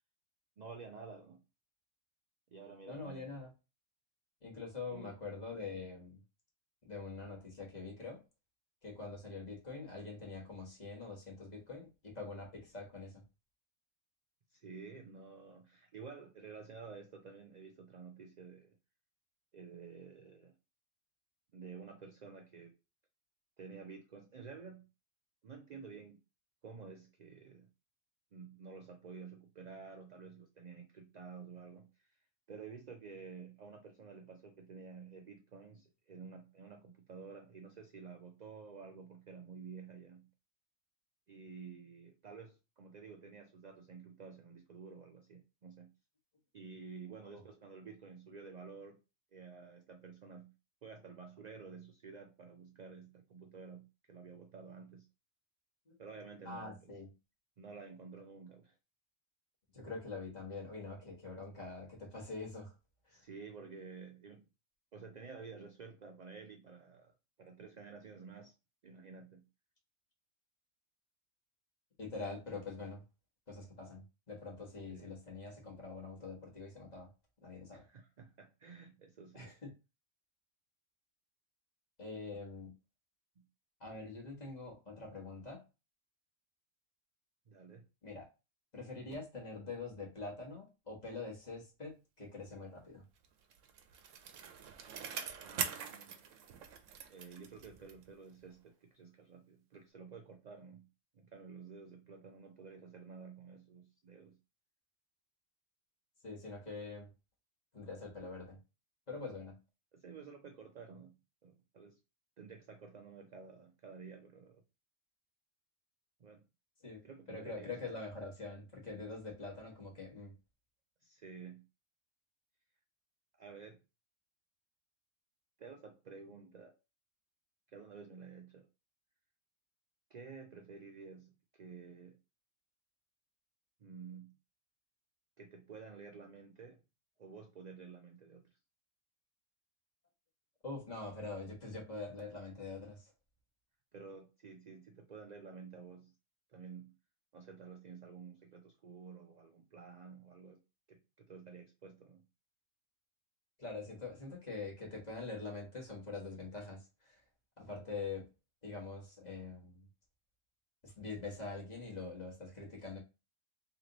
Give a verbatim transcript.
No valía nada, ¿no? Y ahora mira No, no valía cómo. nada. Incluso me Sí, acuerdo de, de una noticia que vi, creo, que cuando salió el Bitcoin, alguien tenía como cien o doscientos Bitcoin y pagó una pizza con eso. sí, no. Igual, relacionado a esto, también he visto otra noticia de, eh, de, de una persona que tenía bitcoins. En realidad, no entiendo bien cómo es que no los ha podido recuperar o tal vez los tenían encriptados o algo. Pero he visto que a una persona le pasó que tenía eh, bitcoins en una, en una computadora y no sé si la botó o algo porque era muy vieja ya. Y tal vez, como te digo, tenía sus datos encriptados en un disco duro o algo así, no sé. Y bueno, Oh. después cuando el bitcoin subió de valor, eh, esta persona fue hasta el basurero de su ciudad para buscar esta computadora que la había botado antes. Pero obviamente Ah, no, pues sí. no la encontró nunca. Yo creo que la vi también. Uy, no, qué, qué bronca que te pase eso. Sí, porque, eh, o sea, tenía la vida resuelta para él y para, para tres generaciones más, imagínate. Literal, pero pues bueno, cosas que pasan. De pronto, si, si los tenía, se compraba un auto deportivo y se mataba. Nadie lo sabe. Eso sí. Em, a ver, yo te tengo otra pregunta. Dale. Mira, ¿preferirías tener dedos de plátano o pelo de césped que crece muy rápido? Eh, yo creo que el pelo, el pelo es este, que crezca rápido, porque se lo puede cortar, ¿no? En cambio, los dedos de plátano no podrías hacer nada con esos dedos. Sí, sino que tendrías el pelo verde. Pero pues bueno. Sí, pues se lo puede cortar, ¿no? Pero tal vez tendría que estar cortándome cada, cada día, pero bueno, Sí, creo que pero creo, preferiría creo que es eso. la mejor opción, porque dedos de plátano como que... mm, Sí. A ver, te hago esta pregunta que alguna vez me la he hecho. ¿Qué preferirías? ¿Que, mm, que te puedan leer la mente o vos poder leer la mente de otros? Uf, no, pero yo, pues yo puedo leer la mente de otros. Pero si, si, si te pueden leer la mente a vos, también, no sé, tal vez tienes algún secreto oscuro o algún plan o algo que, que todo estaría expuesto, ¿no? Claro, siento, siento que, que te puedan leer la mente son puras desventajas. Aparte, digamos, eh, ves a alguien y lo, lo estás criticando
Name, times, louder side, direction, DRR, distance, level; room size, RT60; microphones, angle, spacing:
voice 1, 0.6-1.4 2.5-3.3 4.9-5.1 14.5-18.8 19.5-20.5 21.5-22.8 23.6-24.8 25.4-26.2 26.6-27.7 28.3-32.2 32.5-40.3 41.3-45.9 46.5-49.0 49.3-50.5 50.8-55.1 56.0-56.9 57.6-58.8 63.1-64.4 64.9-68.5 68.8-69.5 74.9-75.2 77.7-79.5 83.4-83.5 87.5-87.9 95.4-96.2 97.1-100.9 101.1-104.4 109.9-111.1 111.4-112.0 112.4-114.6 116.2-116.4 117.0-117.8 121.0-121.6 123.4-123.8 125.6-126.8 127.7-128.7 130.1-132.2 133.8-134.3 135.4-136.8 137.2-138.4 143.9-146.1 146.5-146.9 147.3-150.6 150.9-152.2, right 5 dB, 60° right, 4 dB, 0.4 m, -51 dB
voice 2, 2.9-3.5 4.4-6.2 6.8-8.2 8.8-13.2 47.3-47.4 55.9-56.0 56.4-57.1 59.7-62.7 63.0-63.2 72.0-73.0 73.5-77.1 77.4-77.8 79.3-79.7 82.0-82.7 83.8-85.6 88.0-88.3 88.7-93.0 106.2-107.1 107.7-108.6 109.1-109.6 116.8-117.0 117.3-120.3 140.6-143.1 153.6-157.2 157.6-158.3 158.6-159.9 160.8-163.0, left 3 dB, 35° left, -1 dB, 1.3 m, -44 dB
Bicycle, 93.2-98.1 98.5-98.6, right 7 dB, 80° right, 1.0 m, -43 dB
3.2 x 2.9 x 3.8 m, 0.29 s
omnidirectional pair, 1.3 m